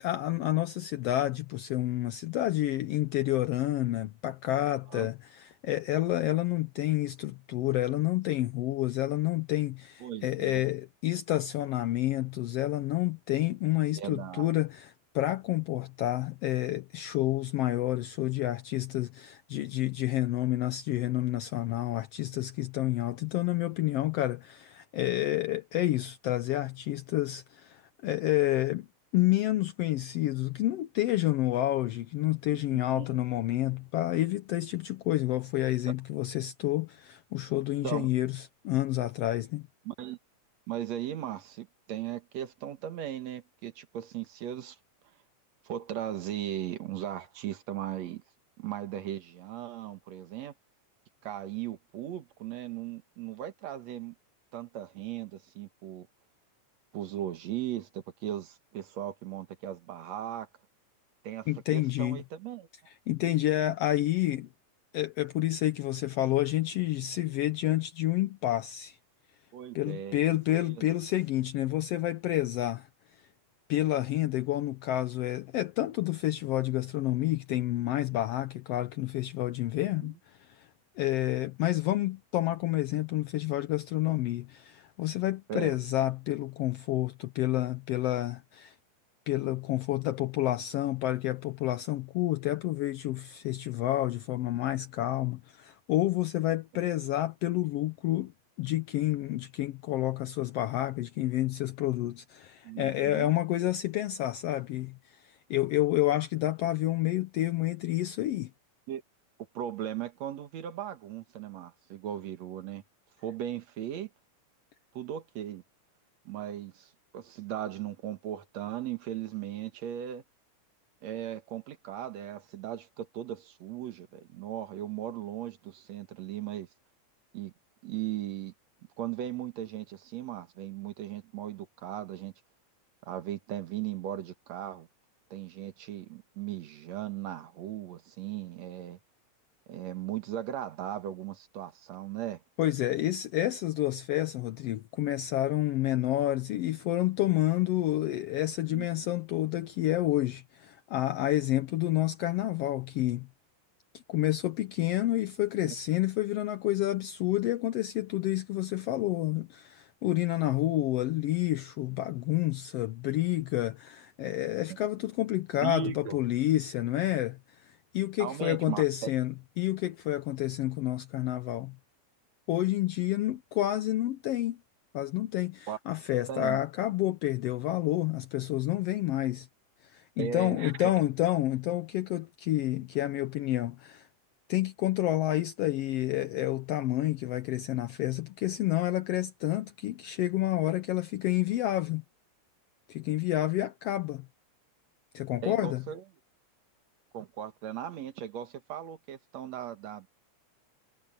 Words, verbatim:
A, a- a nossa cidade, por ser uma cidade interiorana, Aham. pacata, é- ela, ela não tem estrutura, ela não tem ruas, ela não tem Pois é, é, é, estacionamentos, ela não tem uma verdade. estrutura para comportar é, shows maiores, shows de artistas de, de, de renome, nas- de renome nacional, artistas que estão em alta. Então, na minha opinião, cara, é, é isso, trazer artistas é, é, menos conhecidos, que não estejam no auge, que não estejam em alta no Uhum. momento, para evitar esse tipo de coisa, igual foi a exemplo que você citou, o show do Então, Engenheiros, anos atrás, né? mas, mas aí, Márcio, tem a questão também, né? Porque, tipo assim, se eles for trazer uns artistas mais, mais da região, por exemplo, que cair o público, né? Não, não vai trazer tanta renda assim para os lojistas, para aqueles pessoal que monta aqui as barracas. Tem essa questão aí Entendi. também. Entendi. É, aí, é, é por isso aí que você falou, a gente se vê diante de um impasse. Pois Pelo, é, pelo, isso pelo, mesmo. pelo seguinte, né? Você vai prezar pela renda, igual no caso é, é tanto do Festival de Gastronomia, que tem mais barraca, é claro que no Festival de Inverno. É, mas vamos tomar como exemplo no Festival de Gastronomia. Você vai É, prezar pelo conforto, pela, pela, pelo conforto da população, para que a população curta e aproveite o festival de forma mais calma, ou você vai prezar pelo lucro de quem, de quem coloca as suas barracas, de quem vende seus produtos. É, é é uhum, uma coisa a se pensar, sabe? Eu, eu, eu acho que dá para haver um meio termo entre isso aí. e o problema é quando vira bagunça, né, Márcio? Igual virou, né? Se for bem feito, tudo ok. Mas a cidade não comportando, infelizmente, é, é complicado. É, a cidade fica toda suja, velho. Nó, eu moro longe do centro ali, mas e, e quando vem muita gente assim, Márcio, vem muita gente mal educada, a gente às vezes tá vindo embora de carro, tem gente mijando na rua, assim, é, é muito desagradável alguma situação, né? Pois é, esse- essas duas festas, Rodrigo, começaram menores e, e foram tomando essa dimensão toda que é hoje. A, a exemplo do nosso carnaval, que, que começou pequeno e foi crescendo e foi virando uma coisa absurda e acontecia tudo isso que você falou. Urina na rua, lixo, bagunça, briga, é, ficava tudo complicado para a Briga. polícia, não é? E o que que foi Realmente, Márcio, acontecendo? E o que que foi acontecendo com o nosso carnaval? Hoje em dia n- quase não tem, quase não tem. A festa acabou, perdeu o valor, as pessoas não vêm mais. é, Então, então, então, então, o que que, eu- que, que é a minha opinião? Tem que controlar isso daí, é, é o tamanho que vai crescer na festa, porque senão ela cresce tanto que, que chega uma hora que ela fica inviável, fica inviável e acaba. Você é igual concorda? você, concordo plenamente, é igual você falou, questão da, da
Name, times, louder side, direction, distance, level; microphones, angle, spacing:
voice 1, 0.0-28.9 29.1-39.7 61.5-62.2 62.9-64.5 64.9-69.0 69.7-72.9 73.7-80.7 81.0-88.7 89.3-98.3 98.6-108.5 142.6-153.3 153.9-171.8 172.5-174.6 174.9-179.5 179.8-184.1 184.5-192.0 192.9-194.3 195.1-195.8, left 15 dB, 80° left, 1.4 m, -29 dB
voice 2, 10.0-10.6 14.0-14.5 32.5-33.1 37.8-38.1 39.9-40.2 40.7-44.8 45.7-48.2 48.6-50.5 51.2-54.1 54.5-56.1 56.9-60.5 61.2-62.7 69.5-70.2 70.7-70.9 85.5-85.8 102.6-103.3 108.9-109.0 109.5-112.8 113.2-114.1 114.9-115.6 116.3-120.2 121.0-126.7 127.3-127.5 127.8-128.5 129.0-132.3 133.1-134.9 135.3-139.0 139.7-142.4 148.7-148.9 155.6-155.7 165.6-166.2 168.2-169.1 175.7-175.8 176.3-176.6 180.2-180.9 195.4-196.0 197.1-200.1, right 11 dB, 65° right, 2.6 m, -37 dB
omnidirectional pair, 3.5 m